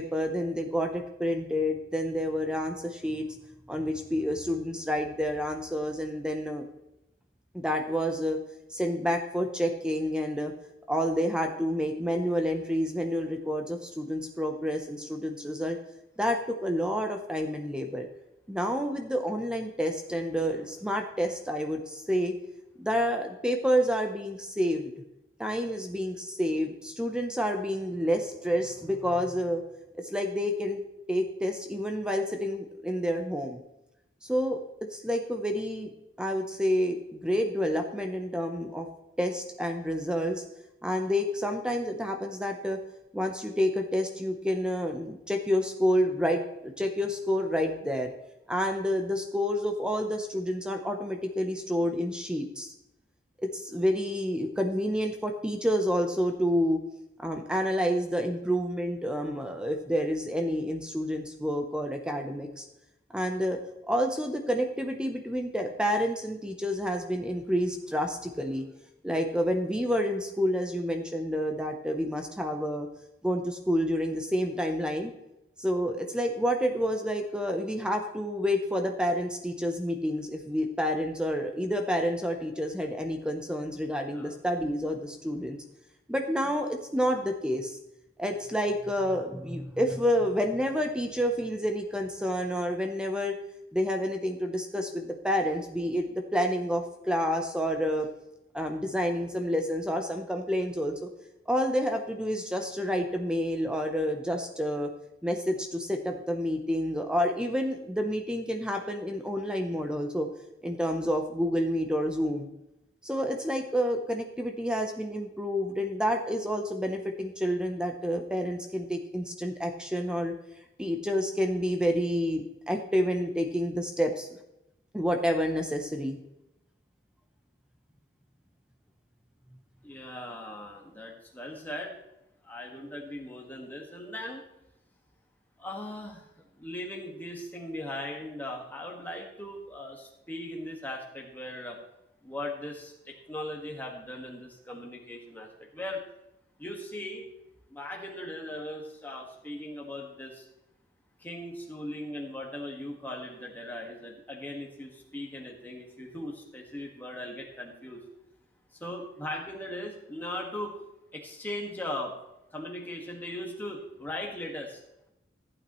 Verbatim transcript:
paper, then they got it printed, then there were answer sheets on which pe- uh, students write their answers, and then uh, that was uh, sent back for checking, and uh, all they had to make manual entries, manual records of students progress and students result. That took a lot of time and labor. Now with the online test and uh, smart test, I would say the papers are being saved, time is being saved, students are being less stressed because uh, it's like they can take tests even while sitting in their home. So it's like a very, I would say, great development in terms of test and results. And they sometimes it happens that uh, once you take a test, you can uh, check your score right, check your score right there, and uh, the scores of all the students are automatically stored in sheets. It's very convenient for teachers also to um, analyze the improvement, um, uh, if there is any in students work or academics. And uh, also the connectivity between ta- parents and teachers has been increased drastically. Like uh, when we were in school, as you mentioned, uh, that uh, we must have uh, gone to school during the same timeline. So it's like what it was like, uh, we have to wait for the parents teachers meetings if we parents or either parents or teachers had any concerns regarding the studies or the students. But now it's not the case. It's like uh, you- if uh, whenever teacher feels any concern, or whenever they have anything to discuss with the parents, be it the planning of class or uh, um, designing some lessons or some complaints also, all they have to do is just to write a mail or uh, just a message to set up the meeting. Or even the meeting can happen in online mode also, in terms of Google Meet or Zoom. So it's like uh, connectivity has been improved, and that is also benefiting children, that uh, parents can take instant action, or teachers can be very active in taking the steps whatever necessary. Yeah, that's well said. I don't agree more than this. And then, uh, leaving this thing behind, uh, I would like to uh, speak in this aspect where uh, what this technology have done in this communication aspect. Where you see, back in the days, I was uh, speaking about this king's ruling and whatever you call it, that era is. And again, if you speak anything, if you use specific word, I'll get confused. So back in the days, in order to exchange uh, communication, they used to write letters.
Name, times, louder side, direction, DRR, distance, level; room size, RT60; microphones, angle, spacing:
voice 1, 0.0-3.3 3.7-6.7 7.5-8.4 8.7-10.5 10.9-15.8 16.2-18.1 18.5-22.3 22.8-24.9 25.4-29.6 29.9-30.8 31.1-33.6 34.2-34.6 34.9-35.9 36.2-38.9 39.2-40.4 40.8-42.8 43.1-48.1 48.5-52.7 53.5-56.8 57.2-62.7 63.1-63.6 63.9-68.7 69.0-72.9 73.2-75.1 75.6-85.6 86.1-87.8 88.2-93.3 93.7-98.1 98.5-101.1 101.5-104.9 105.2-110.3 110.6-112.5 113.0-120.3 120.8-124.3 124.9-126.2, equal, 5° right, 4 dB, 0.7 m, -29 dB
voice 2, 129.8-131.9 132.4-134.4 135.6-136.3 136.6-141.8 142.2-146.0 146.6-147.2 147.7-150.5 151.2-158.0 158.7-160.8 161.1-162.1 162.5-164.8, left 1 dB, 10° left, 0 dB, 1.7 m, -39 dB
14.5 x 8.8 x 3.1 m, 0.89 s
head